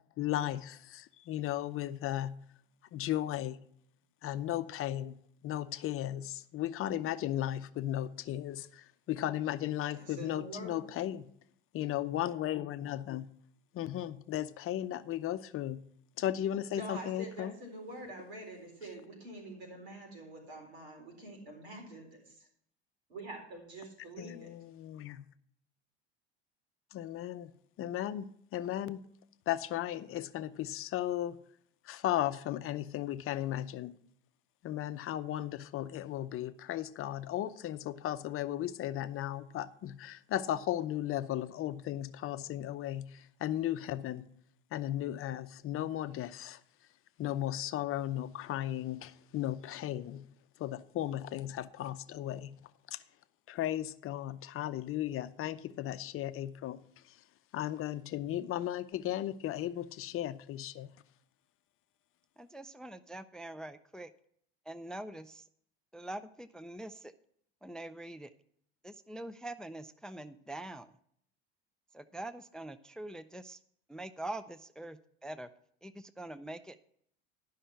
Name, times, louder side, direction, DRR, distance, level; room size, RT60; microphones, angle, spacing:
voice 1, 0.2-2.3 2.9-3.6 4.2-5.2 5.4-11.3 11.7-13.3 13.7-15.8 16.2-17.5 24.2-25.3 26.9-27.5 27.8-28.3 28.5-29.0 29.5-31.4 31.9-33.9 34.6-44.2 44.7-46.6 47.2-50.3 50.6-52.6 52.9-53.0 53.5-56.8 57.5-60.9, left 12 dB, 45° left, 13 dB, 0.7 m, -35 dB
voice 2, 9.9-10.9 16.7-22.5 23.1-24.5, right 1 dB, 85° right, 2 dB, 4.1 m, -46 dB
voice 3, 62.4-64.1 64.7-65.4 65.9-67.1 67.6-68.3 68.8-70.9 71.9-73.6 73.9-75.5 75.8-76.8, right 1 dB, ahead, 13 dB, 0.4 m, -44 dB
12.0 x 5.6 x 5.7 m, 0.67 s
hypercardioid pair, 80°, 32 cm